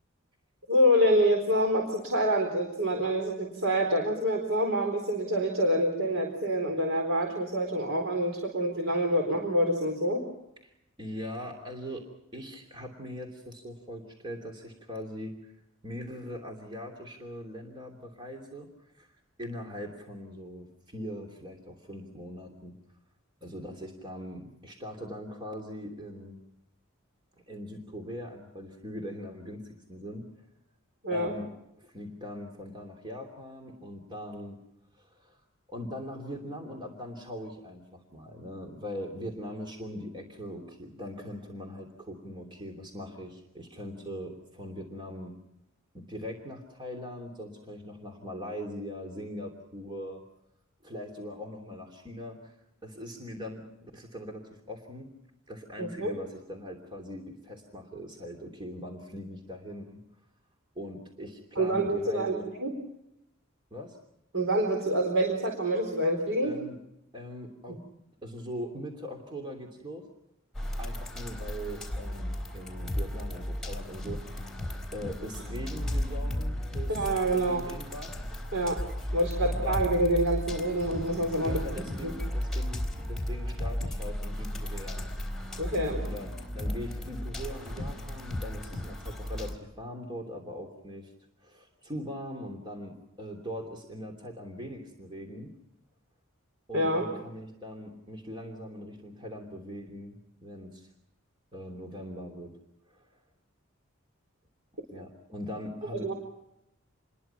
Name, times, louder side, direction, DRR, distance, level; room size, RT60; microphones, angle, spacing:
voice 1, 0.7-10.2 31.0-31.3 55.8-56.1 61.6-62.7 64.3-66.5 67.7-67.8 76.9-77.6 78.5-78.8 79.1-81.6 82.0-82.1 85.6-86.0 96.7-97.1 105.9-106.1, equal, 80° right, 2 dB, 4.3 m, -27 dB
voice 2, 11.0-12.0 12.3-15.5 15.8-22.7 23.4-26.4 27.5-30.3 31.1-31.5 31.8-34.6 34.9-35.4 35.7-45.3 45.9-50.2 50.8-52.6 52.8-55.1 55.5-60.0 60.7-62.5 63.7-64.0 66.4-66.8 67.1-67.8 68.2-70.1 70.8-74.2 74.9-77.1 77.3-78.2 79.4-79.8 81.4-85.0 86.0-91.1 91.4-95.5 96.7-100.9 101.5-102.5 102.9-103.1 104.9-106.1, equal, 25° right, 2 dB, 3.0 m, -41 dB
sound 1, 70.5-89.5, left 1 dB, ahead, 4.1 m, -34 dB
28.5 x 21.5 x 5.8 m, 0.84 s
head